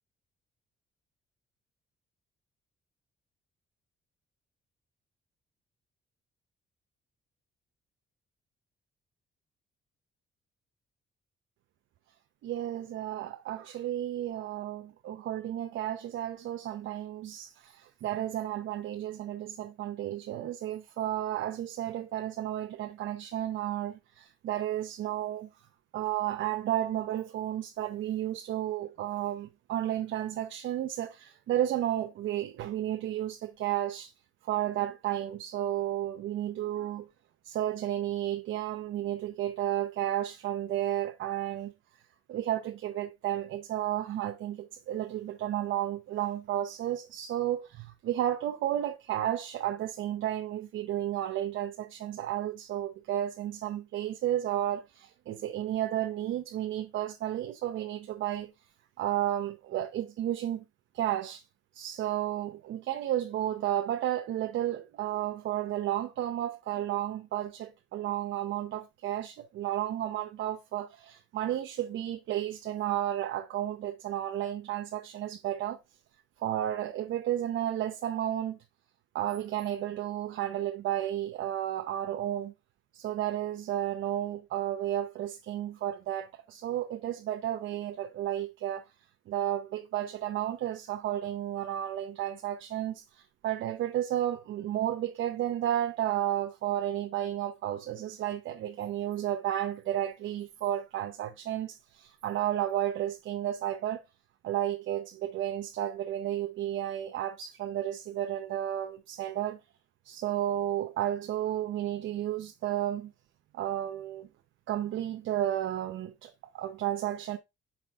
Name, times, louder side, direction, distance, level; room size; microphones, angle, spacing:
voice 1, 12.4-25.5 25.9-34.1 34.5-37.1 37.4-41.7 42.3-58.5 59.0-60.6 60.9-61.4 61.7-75.8 76.4-78.6 79.1-82.5 82.9-88.9 89.3-104.0 104.4-109.6 110.0-113.1 113.5-114.3 114.7-117.4, right 12 dB, 80° right, 0.8 m, -32 dB
5.9 x 5.1 x 3.5 m
cardioid pair, 90°, 20 cm